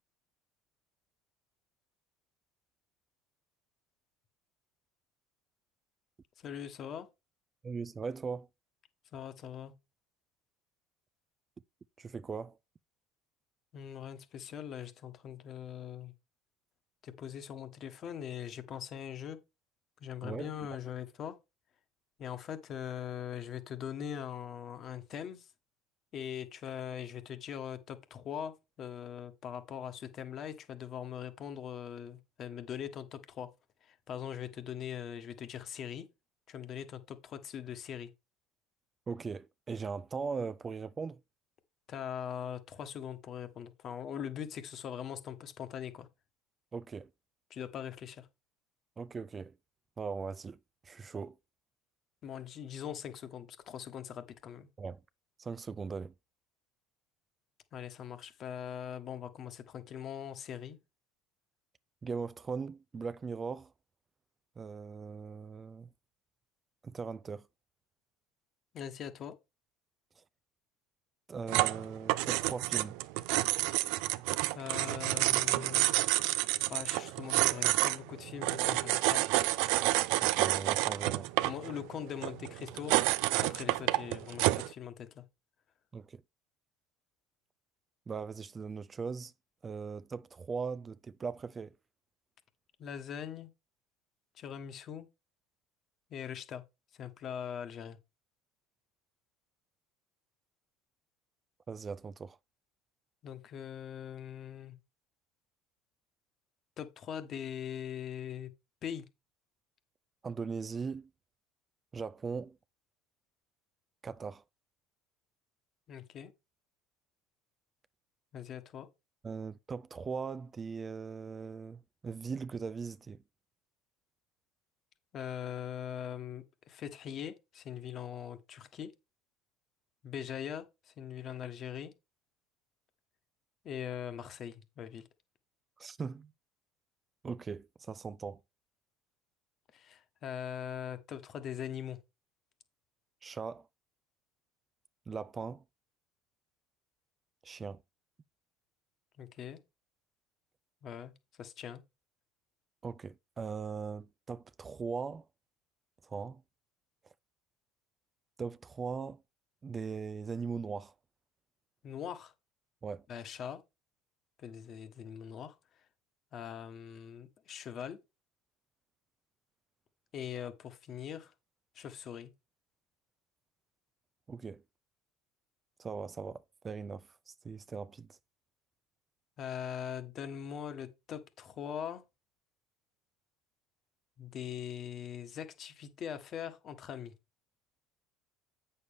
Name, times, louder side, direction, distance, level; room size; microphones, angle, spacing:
voice 1, 6.4-7.1 9.1-9.7 13.7-16.1 17.0-19.4 20.0-21.4 22.2-25.5 26.1-33.5 33.8-36.1 36.5-38.1 41.9-46.1 47.5-48.3 52.2-54.7 57.7-60.8 68.7-69.4 74.5-75.9 76.7-79.3 81.4-82.9 83.4-85.2 92.8-93.5 94.3-95.1 96.1-96.6 96.9-98.0 103.2-104.8 106.8-108.5 108.8-109.0 115.9-116.3 118.3-118.9 125.1-128.9 130.0-131.9 133.6-135.0 139.7-142.0 149.2-149.6 150.8-151.1 151.4-151.8 161.8-162.3 163.1-163.6 164.4-165.8 166.3-168.0 170.1-171.3 171.7-172.3 179.4-182.0 184.2-187.1, left 9 dB, 45° left, 1.4 m, -41 dB
voice 2, 7.6-8.5 12.0-12.6 20.2-20.5 39.1-41.2 46.7-47.1 49.0-49.5 50.0-50.6 50.8-51.3 54.8-55.0 55.4-56.1 62.0-63.7 64.6-65.9 66.8-67.5 70.2-70.3 71.3-73.0 80.2-81.3 85.9-86.2 88.1-89.3 89.6-91.7 101.7-102.4 110.2-111.1 111.9-112.6 114.0-114.4 119.2-123.2 135.8-136.3 137.2-138.4 143.2-143.7 145.1-145.6 147.4-147.8 152.8-155.3 156.0-156.4 158.4-159.2 159.6-160.9 162.8-163.1 174.3-174.6 175.8-178.2, right 5 dB, 25° right, 0.4 m, -39 dB
sound 1, 71.5-84.7, right 18 dB, 80° right, 0.5 m, -29 dB
8.1 x 6.8 x 3.5 m
supercardioid pair, 115°, 0 cm